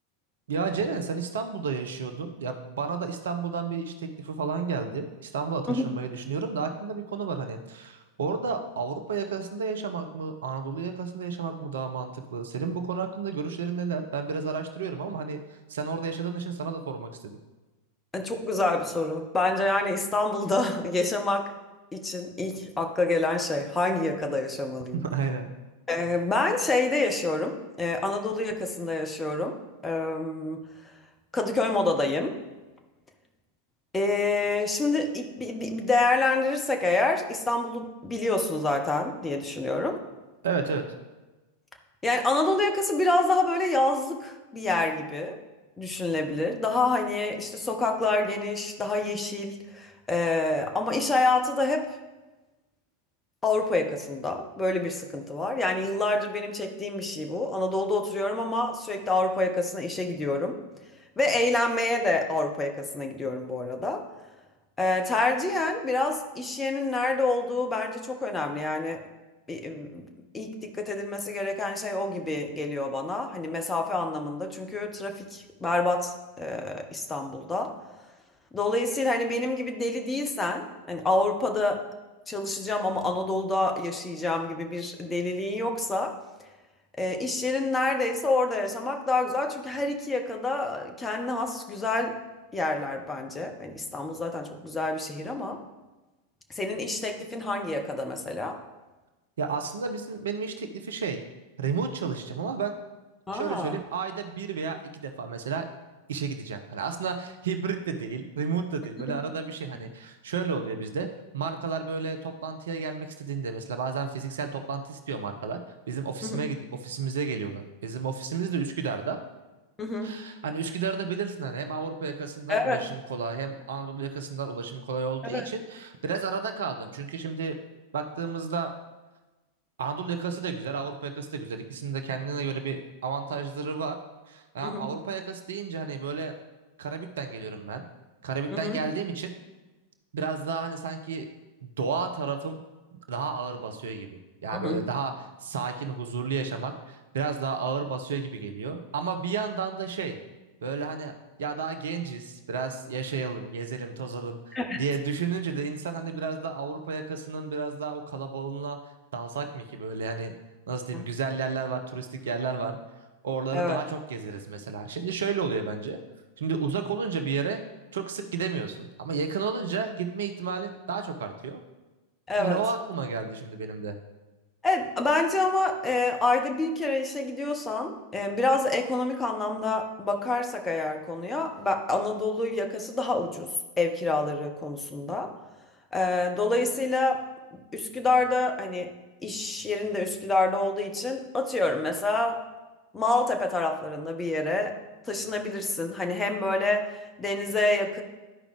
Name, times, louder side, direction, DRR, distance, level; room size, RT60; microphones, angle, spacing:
voice 1, 0.5-17.4 24.9-25.5 40.4-40.9 99.4-101.2 101.6-102.7 103.3-105.7 106.1-111.1 111.3-115.6 115.9-119.2 120.0-127.6 127.9-128.7 129.8-134.0 134.3-136.3 136.8-137.8 138.2-139.3 140.1-141.3 141.6-142.6 142.9-150.2 150.6-151.1 151.4-158.8 159.1-160.3 160.7-162.8 163.2-166.0 166.4-167.6 167.9-171.6 172.4-174.0, right 5 dB, 65° right, 8 dB, 0.6 m, -32 dB
voice 2, 18.1-21.5 21.9-25.0 25.9-29.6 29.8-30.6 31.3-32.4 33.9-40.0 42.0-45.4 45.8-52.0 53.4-60.6 61.2-64.0 64.8-69.0 69.5-70.1 70.3-77.7 78.5-81.8 82.3-86.2 87.0-92.2 92.5-95.6 96.5-98.6 103.3-103.8 109.1-109.2 116.2-116.4 119.8-120.2 122.5-122.9 125.2-125.4 134.6-134.9 138.5-138.8 144.5-144.9 154.5-154.8 160.9-161.0 163.5-163.8 172.3-172.6 174.6-183.5 183.8-185.3 185.9-187.2 187.7-188.9 189.2-192.4 192.9-194.7 195.1-198.0, left 2 dB, 15° left, 3 dB, 0.9 m, -27 dB
12.0 x 4.9 x 3.3 m, 1.1 s
figure-of-eight pair, 90°, 0 cm